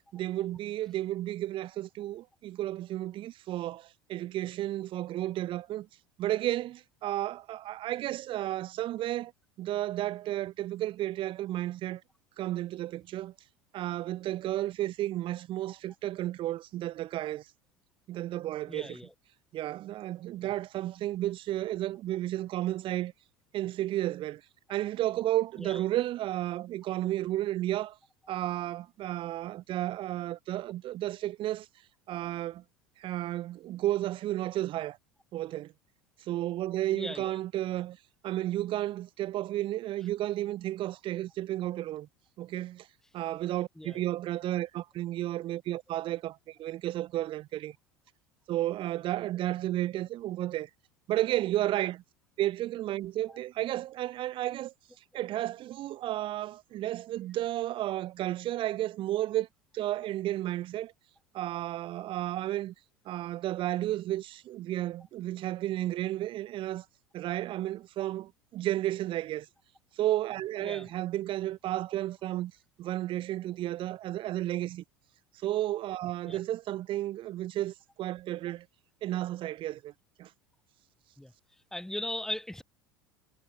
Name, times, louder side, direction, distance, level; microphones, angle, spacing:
voice 1, 0.1-5.9 6.2-9.3 9.6-12.0 12.4-13.3 13.7-17.5 18.1-19.0 19.5-23.1 23.5-24.4 24.7-28.0 28.3-31.7 32.1-32.6 33.0-35.0 35.3-35.7 36.2-38.0 38.2-42.1 42.4-42.9 43.1-47.8 48.5-50.7 51.1-52.0 52.4-54.7 55.1-59.5 59.7-60.9 61.3-62.7 63.0-66.8 67.1-69.5 70.0-72.5 72.8-74.8 75.4-78.7 79.0-79.9 80.2-80.3, right 14 dB, 45° right, 4.4 m, -32 dB
voice 2, 18.7-19.1 20.4-20.5 25.6-25.8 36.9-37.3 43.8-44.0 53.3-53.4 70.6-70.9 76.2-76.4 81.2-81.3 81.7-82.6, left 1 dB, 5° left, 4.7 m, -38 dB
figure-of-eight pair, 75°, 12 cm